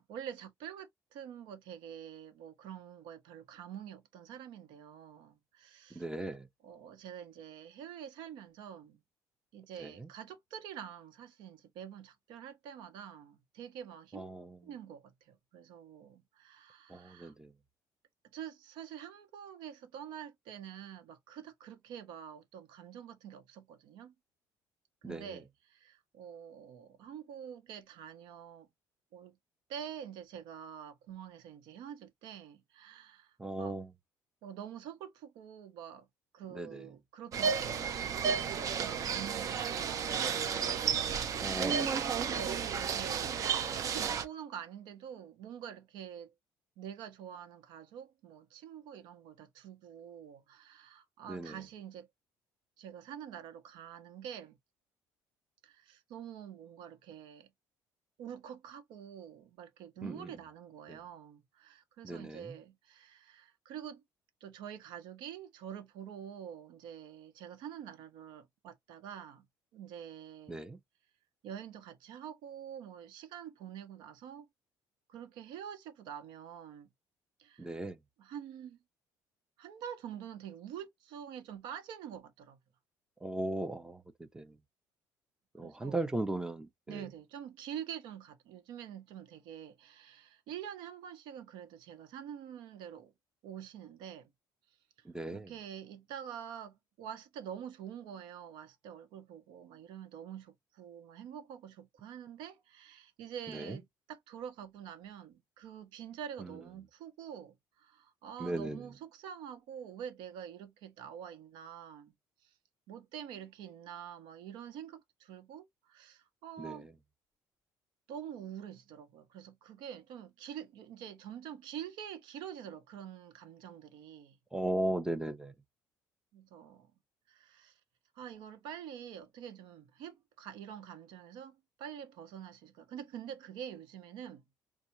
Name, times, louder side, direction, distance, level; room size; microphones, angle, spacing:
voice 1, 0.0-6.0 6.6-9.0 9.5-17.3 18.3-24.1 25.0-28.7 29.1-29.4 29.7-33.8 34.4-36.1 36.3-38.0 38.4-40.5 41.4-41.9 42.3-43.4 43.7-46.3 46.8-52.1 52.8-54.6 55.6-57.5 58.2-64.0 64.4-69.5 69.7-70.7 71.4-74.4 75.1-76.9 77.4-77.7 78.2-78.8 79.6-82.6 85.6-86.0 86.9-93.1 93.4-94.3 95.3-112.1 112.4-112.5 112.9-116.9 118.1-124.4 126.3-126.9 127.3-127.8 128.2-134.4, right 9 dB, 80° right, 1.1 m, -47 dB
voice 2, 6.0-6.5 9.8-10.1 14.1-14.6 16.9-17.5 25.0-25.2 33.4-33.9 36.5-36.7 41.4-42.1 51.3-51.5 60.0-60.1 60.9-61.0 62.0-62.5 70.5-70.8 77.6-78.0 83.2-84.0 84.3-84.5 85.5-87.0 95.1-95.5 103.5-103.8 108.4-108.8 116.6-116.8 124.5-125.5, right 1 dB, 10° right, 0.6 m, -37 dB
sound 1, 37.3-44.2, right 7 dB, 50° right, 0.7 m, -32 dB
4.4 x 2.4 x 2.7 m
cardioid pair, 110°, 8 cm